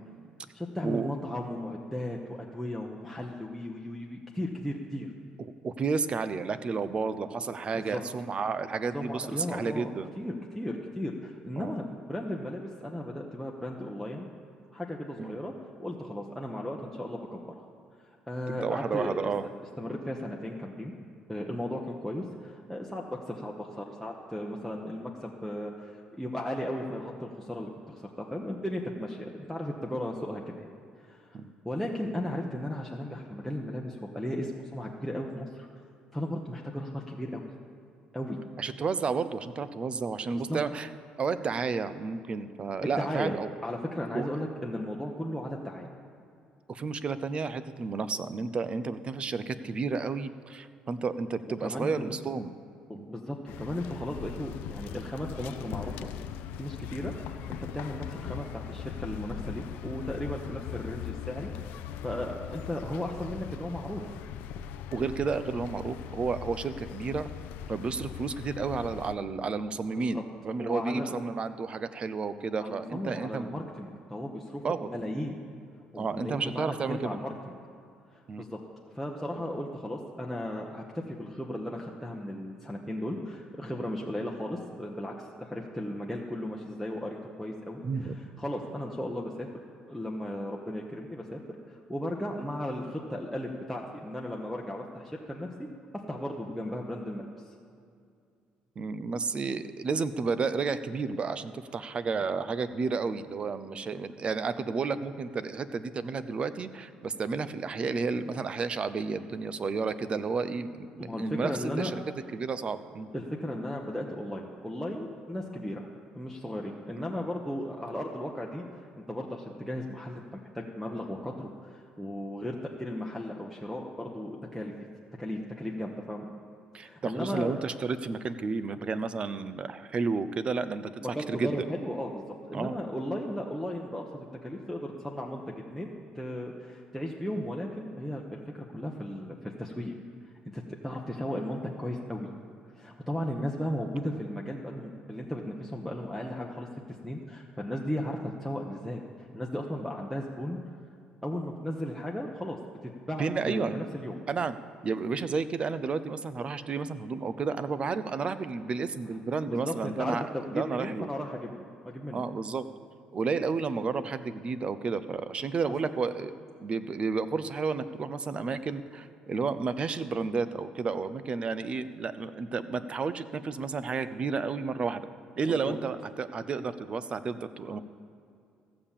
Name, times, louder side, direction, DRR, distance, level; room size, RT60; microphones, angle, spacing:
voice 1, 0.5-5.1 7.7-8.0 8.9-14.3 14.7-15.5 15.8-17.7 18.0-19.3 19.8-20.9 21.3-25.9 26.2-30.7 31.1-31.3 31.6-35.7 36.1-37.4 38.1-38.4 40.5-40.6 42.8-43.3 43.6-45.9 51.6-52.1 52.9-56.0 56.6-64.2 70.0-70.2 70.6-71.1 72.6-75.4 75.9-77.3 78.1-78.6 78.9-89.5 89.9-91.4 91.7-95.7 96.1-97.3 111.0-111.9 113.1-115.9 116.1-118.6 119.1-124.7 125.2-126.3 126.7-127.5 131.0-132.2 132.5-139.9 140.5-142.3 142.8-146.7 147.0-149.0 149.3-150.6 151.2-152.6 152.8-154.2 159.5-161.5 161.8-162.2 175.4-175.8, left 1 dB, ahead, -3 dB, 1.0 m, -36 dB
voice 2, 5.4-10.1 11.6-11.7 15.2-15.4 18.5-19.5 31.3-31.5 38.6-40.9 41.2-43.5 44.1-44.3 46.7-52.5 52.9-53.1 64.9-67.3 67.7-73.5 74.6-74.9 76.0-77.2 78.3-78.5 87.8-88.2 98.8-112.0 112.3-113.1 116.9-117.0 126.7-130.9 131.3-131.6 132.5-132.8 153.2-153.9 154.3-154.6 154.8-160.2 160.5-161.1 162.1-162.7 163.1-166.3 166.6-175.0 175.4-177.8, right 4 dB, 35° right, 13 dB, 0.6 m, -31 dB
sound 1, 53.5-69.1, left 9 dB, 85° left, 0.5 m, -40 dB
15.0 x 6.9 x 7.3 m, 2.4 s
cardioid pair, 100°, 3 cm